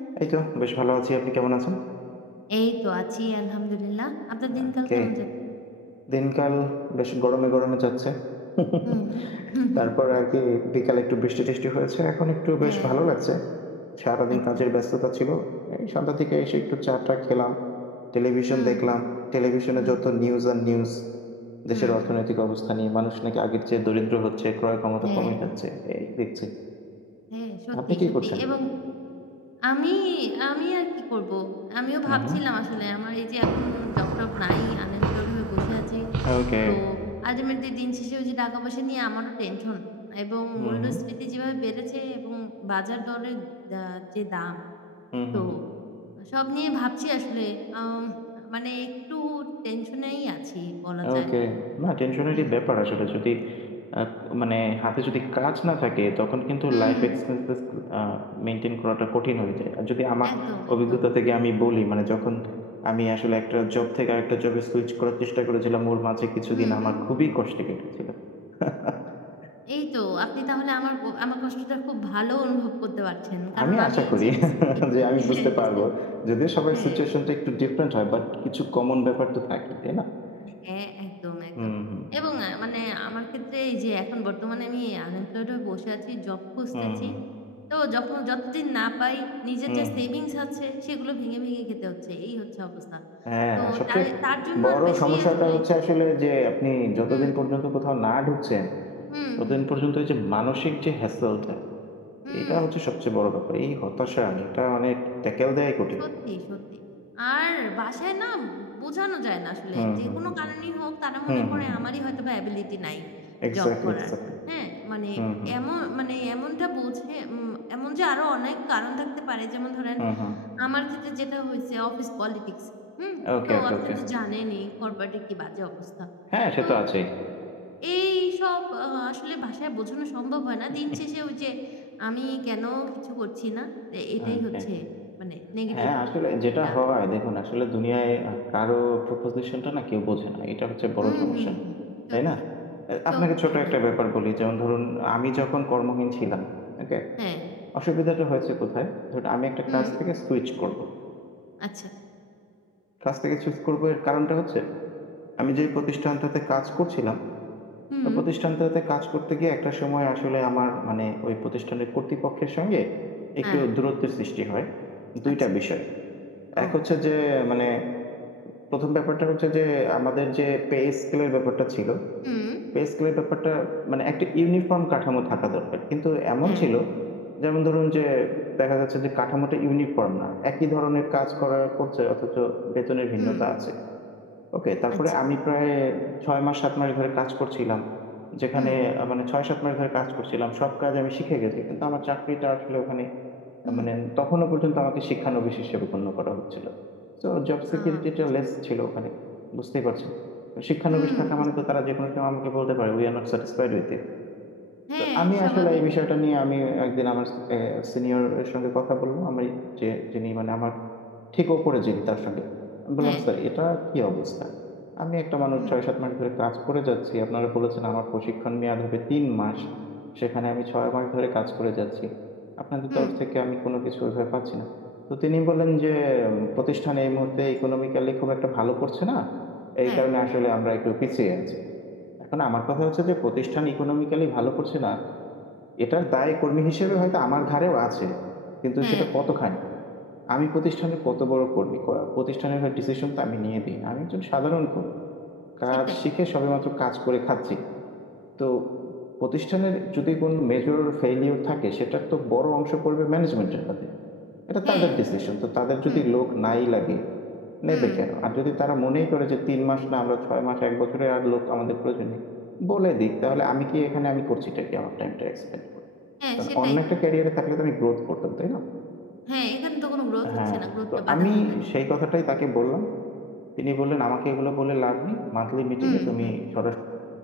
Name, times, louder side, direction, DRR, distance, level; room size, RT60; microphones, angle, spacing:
voice 1, 0.2-1.8 4.9-5.1 6.1-8.2 8.6-8.8 9.2-9.4 9.8-13.4 14.0-17.6 18.1-19.1 19.3-21.0 21.6-26.5 27.7-28.4 32.1-32.4 36.3-36.8 40.6-41.0 45.1-45.4 51.0-53.7 53.9-62.5 62.8-68.1 68.6-69.0 73.5-80.1 81.6-82.1 86.7-87.2 89.7-90.0 93.3-94.1 94.6-98.7 99.4-101.6 102.3-106.0 109.7-110.3 111.3-111.8 113.4-114.0 115.2-115.5 120.0-120.4 123.2-124.0 126.3-127.1 130.9-131.0 134.2-134.6 135.7-141.3 142.1-142.4 142.9-146.5 146.8-147.1 147.7-150.7 153.0-154.7 155.4-157.2 158.2-162.9 163.3-164.7 165.1-165.8 166.6-167.9 168.7-172.0 172.7-176.9 177.4-183.6 184.5-187.8 188.3-193.1 193.6-196.7 197.2-199.1 199.5-200.1 200.6-204.0 205.0-209.5 209.8-210.8 211.3-212.4 212.8-214.5 215.0-219.7 220.2-222.1 222.7-223.1 223.3-224.7 225.1-229.3 229.8-231.6 232.3-235.0 235.8-238.2 238.6-239.6 240.3-244.9 245.6-247.6 248.4-248.9 249.2-253.8 254.5-257.0 257.6-262.2 262.6-265.6 266.4-268.6 270.2-270.7 270.9-272.9 273.6-276.8, left 2 dB, 25° left, 8 dB, 0.9 m, -25 dB
voice 2, 2.5-5.3 8.8-9.2 9.5-9.9 12.6-13.1 14.3-14.4 18.5-18.9 19.7-20.0 21.7-22.2 25.0-25.5 27.3-28.7 29.6-36.1 36.6-39.8 40.1-44.6 45.3-45.6 46.2-48.1 48.5-51.3 52.3-52.6 56.7-57.1 60.2-61.0 66.5-67.0 69.7-74.4 75.1-75.9 76.7-77.0 80.4-81.7 82.1-87.1 87.7-93.0 93.5-95.6 97.1-97.3 99.1-99.6 102.2-102.7 106.0-106.8 107.2-113.0 113.5-114.1 114.5-120.0 120.6-122.5 123.0-125.7 126.0-126.1 126.6-126.8 127.8-131.6 132.0-134.9 135.2-135.9 136.6-136.8 141.0-141.8 142.1-142.2 143.1-143.8 147.2-147.5 149.7-150.0 151.6-151.9 157.9-158.2 163.4-163.7 166.6-166.8 172.2-172.6 176.4-176.8 183.2-183.4 184.9-185.0 188.5-188.8 193.6-193.9 197.7-198.2 200.9-201.8 204.9-205.8 213.0-213.3 215.6-215.8 222.9-223.2 229.8-230.0 238.8-239.2 245.7-246.0 254.6-255.0 255.8-256.1 257.7-258.1 266.2-266.9 269.3-271.7 275.8-276.4, left 2 dB, 65° left, 10 dB, 1.5 m, -29 dB
sound 1, 33.4-37.1, right 3 dB, 85° right, 1.1 m, -28 dB
30.0 x 12.0 x 9.1 m, 2.9 s
head